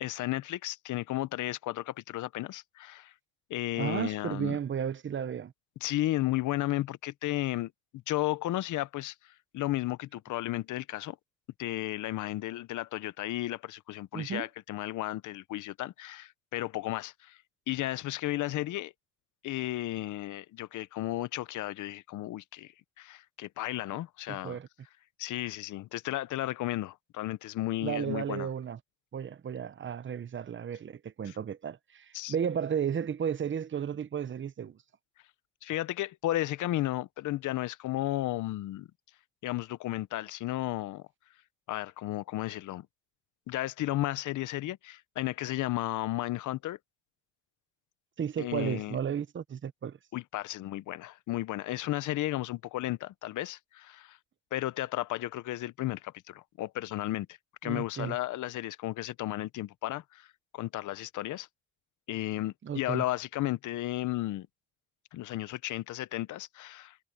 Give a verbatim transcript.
Está en Netflix, tiene como tres, cuatro capítulos apenas. Ah, Eh, súper bien, voy a ver si la veo. Sí, es muy buena, men, porque te, yo conocía pues lo mismo que tú probablemente del caso, de la imagen del- de la Toyota y la persecución Ujú. policíaca, el tema del guante, el juicio tan, pero poco más. Y ya después que vi la serie, eh, yo quedé como choqueado, yo dije como, uy, qué, qué paila, ¿no? O Qué sea, fuerte. sí, sí, sí. Entonces te la, te la recomiendo, realmente es muy, es Dale, muy dale de buena. una. Voy a, voy a, a revisarla, a verla y te cuento qué tal. Ve, y aparte de ese tipo de series, ¿qué otro tipo de series te gusta? Fíjate que por ese camino, pero ya no es como, mm, digamos, documental, sino, a ver, ¿cómo, cómo decirlo? Ya estilo más serie, serie. Hay una que se llama Mindhunter. Sí sé cuál es, no Eh, la he visto, sí sé cuál es. uy, parce, es muy buena, muy buena. Es una serie, digamos, un poco lenta, tal vez, pero te atrapa yo creo que desde el primer capítulo, o personalmente, porque me gusta Ok, la, la serie, es como que se toman el tiempo para contar las historias. Eh, y ok, habla básicamente de mm, los años ochenta setenta,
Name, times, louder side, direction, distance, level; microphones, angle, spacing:
voice 1, 0.0-3.1 3.5-4.6 5.8-7.7 8.1-11.2 11.6-17.4 17.7-18.9 19.4-24.6 25.2-28.5 31.3-31.4 32.1-32.3 35.6-38.9 39.4-41.0 41.7-42.9 43.5-46.8 48.4-49.0 50.1-54.2 54.5-57.3 57.6-60.3 60.5-61.5 62.1-64.5 65.1-67.0, left 16 dB, 80° left, 0.8 m, -34 dB
voice 2, 3.8-5.5 14.1-14.5 24.3-24.7 27.8-28.8 29.1-34.8 48.2-50.0 57.6-58.2 62.6-63.0, right 8 dB, 40° right, 1.0 m, -33 dB
cardioid pair, 90°, 30 cm